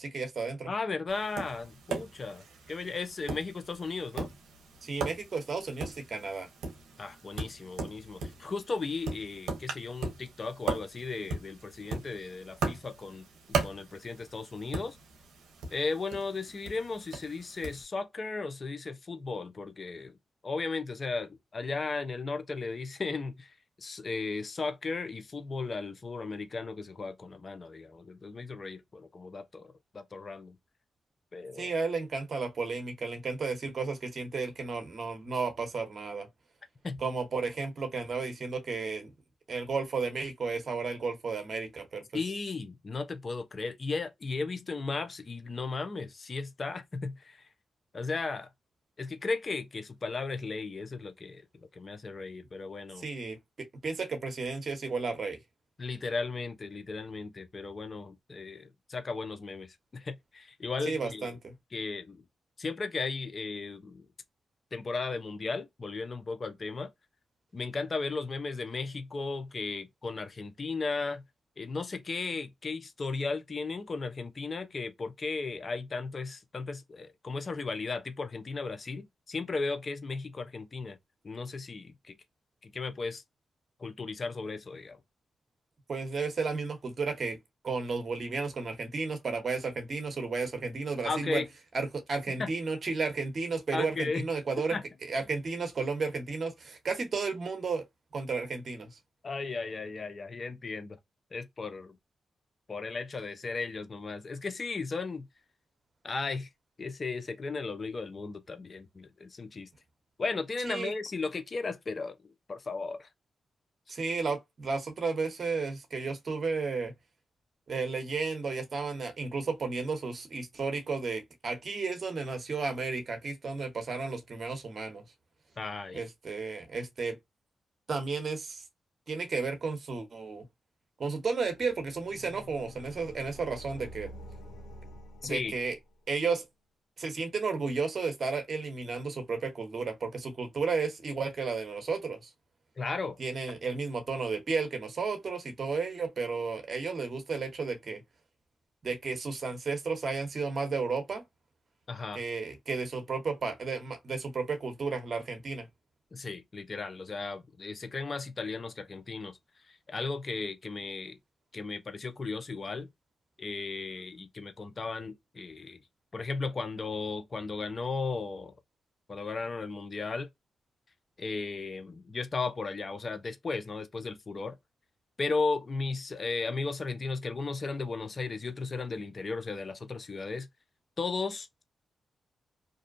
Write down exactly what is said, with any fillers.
Sí, que ya está adentro. Ah, ¿verdad? Pucha. Qué bella. Es eh, México, Estados Unidos, ¿no? Sí, México, Estados Unidos y Canadá. Ah, buenísimo, buenísimo. Justo vi, eh, qué sé yo, un TikTok o algo así de, del presidente de, de la FIFA con, con el presidente de Estados Unidos. Eh, bueno, decidiremos si se dice soccer o se dice fútbol, porque obviamente, o sea, allá en el norte le dicen eh, soccer y fútbol al fútbol americano que se juega con la mano, digamos. Entonces me hizo reír, bueno, como dato, dato random. Pero... Sí, a él le encanta la polémica, le encanta decir cosas que siente él que no, no, no va a pasar nada. Como por ejemplo que andaba diciendo que el Golfo de México es ahora el Golfo de América. Pero pues... Sí, no te puedo creer. Y he, y he visto en Maps y no mames, sí está. O sea, es que cree que, que su palabra es ley y eso es lo que, lo que me hace reír, pero bueno. Sí, pi piensa que presidencia es igual a rey. Literalmente, literalmente, pero bueno, eh, saca buenos memes. Igual sí, que, bastante. Que siempre que hay... Eh, temporada de mundial, volviendo un poco al tema, me encanta ver los memes de México que con Argentina, eh, no sé qué, qué historial tienen con Argentina, que por qué hay tanto es, tanto es, eh, como esa rivalidad tipo Argentina-Brasil, siempre veo que es México-Argentina, no sé si, ¿qué, qué, qué me puedes culturizar sobre eso, digamos? Pues debe ser la misma cultura que con los bolivianos, con argentinos, paraguayos argentinos, uruguayos argentinos, Brasil okay. ar argentino, Chile argentinos, Perú okay. argentino, Ecuador argentinos, Colombia argentinos, casi todo el mundo contra argentinos. Ay, ay, ay, ay, ay, ya entiendo. Es por, por el hecho de ser ellos nomás. Es que sí, son, ay, que se, se creen el ombligo del mundo también, es un chiste. Bueno, tienen sí. a Messi, lo que quieras, pero por favor. Sí, la, las otras veces que yo estuve eh, leyendo, ya estaban eh, incluso poniendo sus históricos de aquí es donde nació América, aquí es donde pasaron los primeros humanos. Ay. Este, este, también es, tiene que ver con su, con su tono de piel, porque son muy xenófobos en esa, en esa razón de que, sí. de que ellos se sienten orgullosos de estar eliminando su propia cultura, porque su cultura es igual que la de nosotros. Claro. Tienen el mismo tono de piel que nosotros y todo ello, pero a ellos les gusta el hecho de que, de que sus ancestros hayan sido más de Europa Ajá. Que, que de su propio de, de su propia cultura, la Argentina. Sí, literal. O sea, se creen más italianos que argentinos. Algo que, que, me, que me pareció curioso igual, eh, y que me contaban, eh, por ejemplo, cuando, cuando ganó, cuando ganaron el Mundial. Eh, yo estaba por allá, o sea, después, ¿no? Después del furor. Pero mis eh, amigos argentinos, que algunos eran de Buenos Aires y otros eran del interior, o sea, de las otras ciudades, todos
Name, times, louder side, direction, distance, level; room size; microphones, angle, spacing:
voice 1, 0.0-0.7 4.8-6.5 31.6-36.3 37.0-39.1 39.5-42.0 53.0-55.4 60.9-61.5 85.9-87.4 87.6-91.4 91.7-94.8 95.1-97.8 98.1-99.0 110.6-110.9 113.9-116.9 117.7-125.0 125.9-127.2 127.9-128.6 129.1-130.5 131.0-134.1 135.2-135.8 136.1-136.5 137.0-142.3 143.2-148.0 148.8-151.2 152.1-155.7, right 4 dB, 55° right, 0.9 m, -33 dB
voice 2, 0.7-4.3 7.0-13.3 13.6-15.0 15.7-20.1 20.4-30.6 31.3-31.7 36.8-37.0 42.1-47.5 47.9-48.5 49.0-53.1 55.8-61.4 61.7-62.2 62.6-64.1 64.7-66.9 67.5-71.2 71.6-81.0 81.2-82.1 82.6-83.2 83.8-85.0 91.0-91.5 92.3-92.5 93.7-94.2 94.7-94.8 99.2-101.0 101.3-102.0 102.7-105.3 106.0-106.5 106.8-109.7 110.2-113.1 113.9-114.0 125.6-126.0 135.2-135.5 142.8-143.2 151.9-152.2 156.1-159.4 159.9-161.2 161.5-162.9 163.4-165.8 166.1-168.5 169.1-170.3 171.2-174.6 175.2-180.5 181.0-181.6, left 4 dB, 50° left, 0.6 m, -35 dB
Tap, 1.1-17.8, right 4 dB, 85° right, 0.7 m, -39 dB
Magical portal open, 131.4-136.1, equal, 85° left, 0.8 m, -48 dB
2.6 x 2.1 x 2.5 m
supercardioid pair, 50°, 0 cm